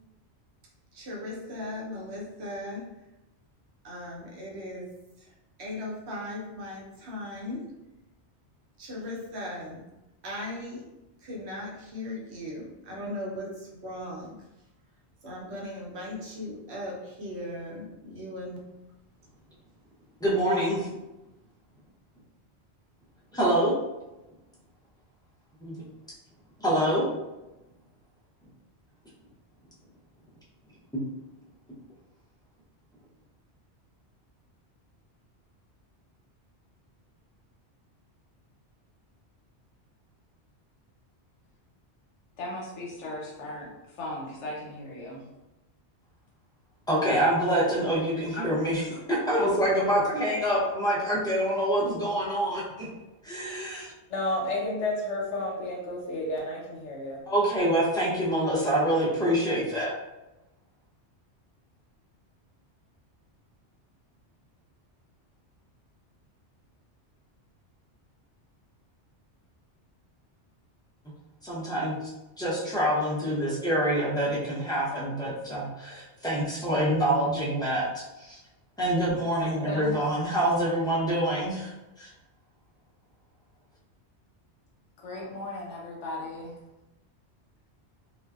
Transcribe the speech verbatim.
Charissa, Melissa, um, it is eight oh five my time. Charissa, I could not hear you. I don't know what's wrong. So I'm gonna invite you up here, you and... Good morning. Hello? Hello? That must be Star's phone, because I can hear you. Okay, I'm glad to know you can hear me. I was like about to hang up, I'm like, okay, I don't know what's going on. No, I think that's her phone being goofy again. I can hear you. Okay, well, thank you, Melissa. I really appreciate that. Sometimes just traveling through this area that it can happen, but uh, thanks for acknowledging that. And good morning, everyone. How's everyone doing? Great morning, everybody.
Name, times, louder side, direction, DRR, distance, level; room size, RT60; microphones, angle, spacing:
voice 1, 0.9-2.9 3.8-4.9 5.2-7.7 8.8-9.8 10.2-10.9 11.2-14.5 15.2-18.6, left 1 dB, 70° right, -3 dB, 0.9 m, -38 dB
voice 2, 20.2-20.9 23.3-23.7 25.6-25.8 26.6-27.0 30.9-31.0 46.9-52.9 53.2-53.9 57.3-59.9 71.4-72.0 72.4-77.9 78.2-78.4 78.8-81.7 82.0-82.1, right 1 dB, 5° left, -8 dB, 0.4 m, -26 dB
voice 3, 42.4-43.7 44.0-45.2 48.3-48.6 48.9-49.0 54.1-57.2 79.6-80.1 85.0-86.5, left 1 dB, 85° left, -2 dB, 1.0 m, -33 dB
2.5 x 2.1 x 2.3 m, 0.98 s
omnidirectional pair, 1.2 m